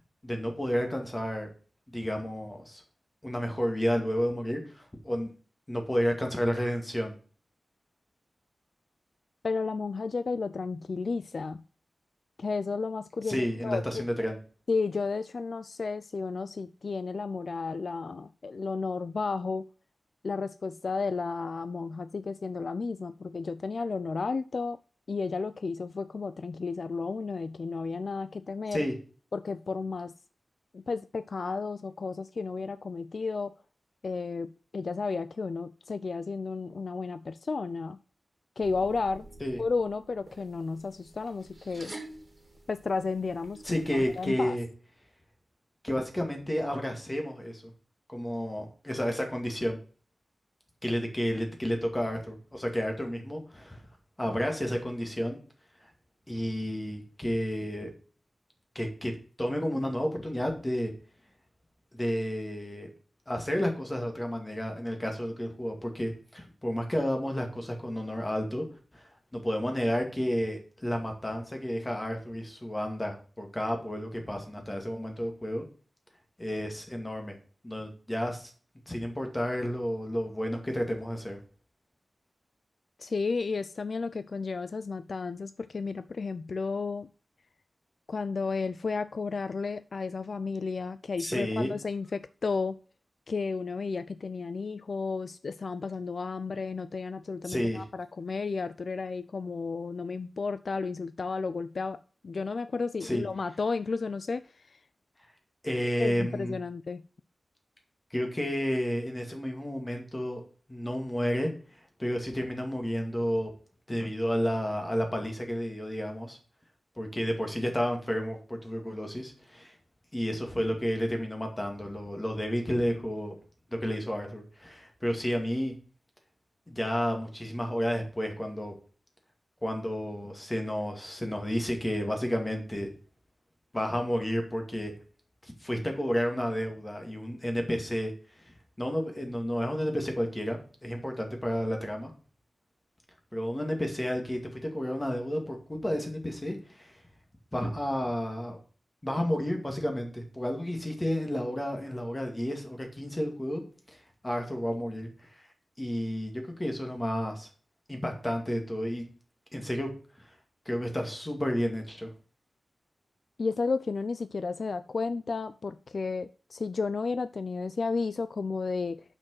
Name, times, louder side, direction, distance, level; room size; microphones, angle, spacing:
voice 1, 0.2-1.5 1.9-2.8 3.2-5.3 5.7-7.1 13.3-14.4 28.7-28.9 39.4-39.6 43.6-44.7 45.8-47.6 48.1-49.8 50.8-53.8 54.2-55.4 56.3-57.9 58.7-60.9 61.9-62.9 63.3-68.7 68.9-75.6 76.4-77.4 77.6-78.5 78.9-81.4 91.2-91.7 97.4-97.8 103.0-103.2 105.6-106.6 108.1-110.4 110.7-111.5 112.0-113.5 113.9-116.4 117.0-119.7 120.1-123.3 123.7-125.7 126.7-128.7 129.6-132.9 133.7-134.9 135.4-138.1 138.8-142.1 143.3-147.0 147.5-148.6 149.0-153.6 153.9-154.0 154.2-155.4 155.8-157.5 157.9-159.0 159.5-159.9 160.7-162.1, equal, 20° left, 2.2 m, -31 dB
voice 2, 9.4-11.6 12.4-14.0 14.7-19.7 20.2-24.8 25.1-28.9 29.3-30.1 30.7-33.5 34.0-38.0 38.6-39.3 39.6-41.9 42.7-44.6 83.0-87.1 88.1-92.8 93.3-102.0 102.2-104.4 106.0-107.0 163.4-169.0, left 4 dB, 65° left, 0.4 m, -33 dB
sound 1, 38.6-44.3, right 2 dB, 30° right, 2.4 m, -49 dB
6.3 x 6.2 x 6.3 m
wide cardioid pair, 100°, 0 cm